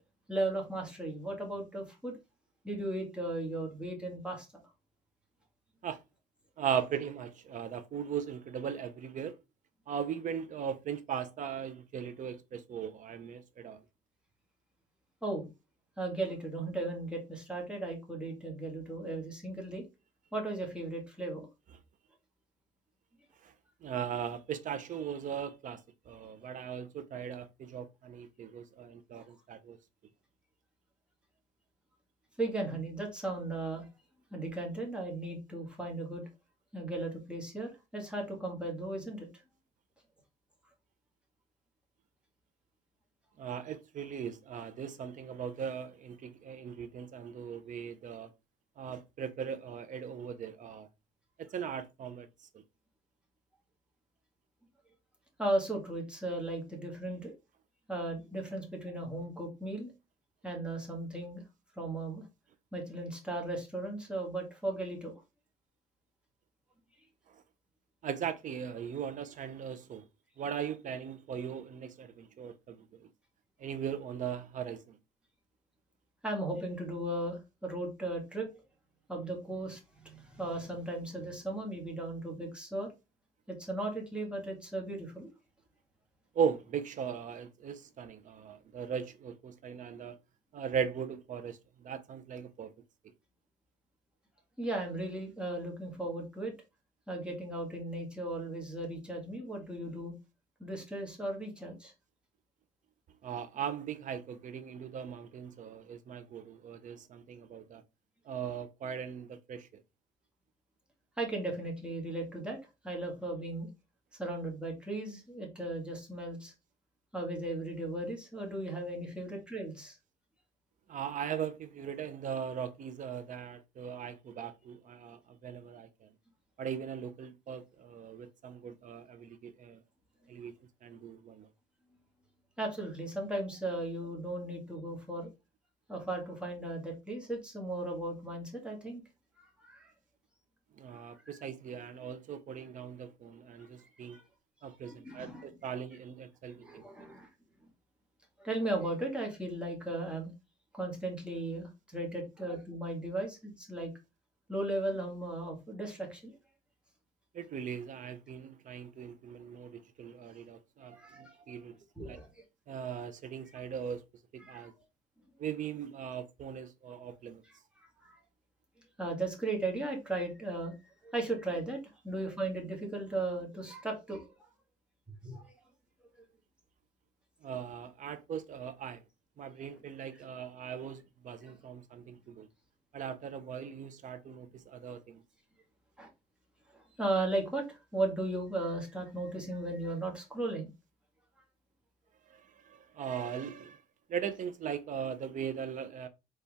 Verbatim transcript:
level of mastery. What about the food? Did you eat uh, your weight in pasta? Ah, uh, pretty much. Uh, the food was incredible everywhere. Uh, we went uh, French pasta, gelato, espresso. I missed it all. Oh, uh, gelato. Don't even get me started. I could eat a gelato every single day. What was your favorite flavor? Uh, pistachio was a classic, uh, but I also tried a fridge of honey flavors uh, in Florence. That was good. Fig and honey. That sound uh, decanted. I need to find a good uh, gelato place here. It's hard to compare though, isn't it? Uh, it really is. Uh, there's something about the intrig- uh, ingredients and the way the uh, prepare uh, it over there. Uh, it's an art form itself. Uh, so true. It's uh, like the different uh, difference between a home cooked meal and uh, something from a Michelin star restaurant. So, but for gelato. Exactly. Uh, you understand. Uh, so, what are you planning for your next adventure, February? Anywhere on the horizon? I'm hoping to do a road uh, trip up the coast uh, sometimes this summer, maybe down to Big Sur. It's uh, not Italy, but it's uh, beautiful. Oh, Big Shore uh, is, is stunning. Uh, the Ridge uh, coastline and the uh, redwood forest. That sounds like a perfect escape. Yeah, I'm really uh, looking forward to it. Uh, getting out in nature always uh, recharge me. What do you do to distress or recharge? Uh, I'm big hiker. Getting into the mountains uh, is my go-to. Uh, there's something about the uh, quiet and the fresh air. I can definitely relate to that. I love uh, being surrounded by trees. It uh, just smells uh, with everyday worries. Or do you have any favorite trails? Uh, I have a few favorite in the Rockies uh, that uh, I go back to uh, whenever I can. But even a local park uh, with some good uh, eleva- uh, elevations can do wonder. Absolutely. Sometimes uh, you don't need to go for uh, far to find uh, that place. It's more about mindset, I think. Uh, precisely, and also putting down the phone and just being uh, present. That's a challenge in itself, isn't it? Tell me about it. I feel like uh, I'm constantly threatened uh, to my device. It's like low level um, uh, of distraction. It really is. I've been trying to implement more digital uh, detox uh, periods, like uh, setting aside uh, specific hours where we uh, phone is uh, off limits. Uh, that's great idea. I tried. Uh, I should try that. Do you find it difficult uh, to stuck to? Uh, at first, uh, I my brain felt like uh, I was buzzing from something to do, but after a while, you start to notice other things. Uh, like what? What do you uh, start noticing when you're not scrolling? Uh, little things like uh, the way the l- uh,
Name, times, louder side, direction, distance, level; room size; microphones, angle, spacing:
voice 1, 0.3-2.2 2.6-4.6 15.2-15.5 16.0-19.8 20.3-21.5 32.4-33.9 34.3-36.2 36.7-39.3 55.4-57.3 57.9-59.9 60.4-61.4 61.8-62.2 62.7-65.1 76.2-78.6 79.1-82.9 83.5-85.3 94.6-96.5 97.1-100.1 100.6-101.9 111.2-112.6 112.8-113.7 114.2-116.5 117.1-120.0 132.6-135.3 135.9-139.0 139.4-139.9 144.1-144.2 144.8-145.5 146.5-147.3 148.4-150.3 150.7-153.9 154.5-156.4 161.0-161.2 162.0-162.3 164.4-164.7 167.8-168.2 169.0-174.3 175.2-175.5 181.4-181.5 186.0-186.1 186.7-190.7, right 2 dB, 5° right, 1.7 m, -36 dB
voice 2, 6.6-9.4 9.9-13.8 23.4-23.5 23.8-29.8 43.4-48.3 48.8-50.9 51.4-52.6 67.3-67.4 68.0-70.1 70.4-73.1 73.6-75.0 86.3-90.2 90.5-92.7 103.2-107.8 108.2-109.8 120.9-126.1 126.6-129.8 130.3-130.5 130.8-131.5 140.7-144.2 144.6-146.8 157.3-161.8 162.0-162.2 162.7-164.0 164.3-164.7 165.4-167.4 177.4-179.0 179.4-182.5 182.9-185.2 192.3-193.8 194.1-196.1, right 8 dB, 50° right, 0.7 m, -39 dB
4.2 x 3.4 x 3.5 m
cardioid pair, 110°, 17 cm